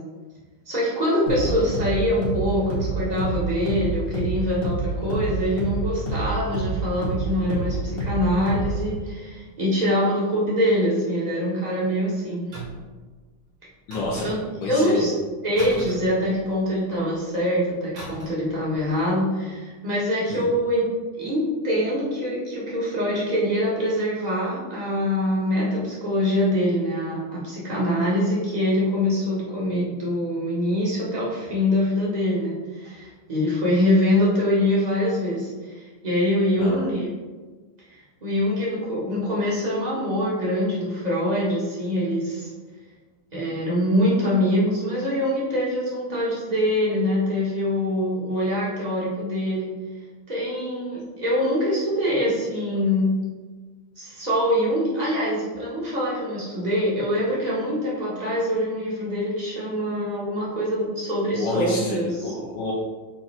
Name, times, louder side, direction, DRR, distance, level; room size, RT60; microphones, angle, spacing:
voice 1, 0.6-12.5 14.2-14.4 14.6-15.1 15.4-20.9 21.2-37.2 37.9-42.5 43.3-49.7 50.3-53.1 54.0-62.3, equal, 20° right, -6 dB, 1.7 m, -24 dB
sound 1, 1.3-8.9, right 2 dB, 35° left, 1.2 m, -28 dB
sound 2, 12.5-13.0 13.9-14.7 15.6-16.7 18.0-18.5 18.7-19.0, right 2 dB, 75° right, 2.8 m, -37 dB
voice 2, 13.9-14.3 14.6-15.1 20.3-20.5 36.6-36.9 61.3-62.7, left 2 dB, 65° left, -4 dB, 1.5 m, -29 dB
5.6 x 4.1 x 4.3 m, 1.4 s
omnidirectional pair, 2.3 m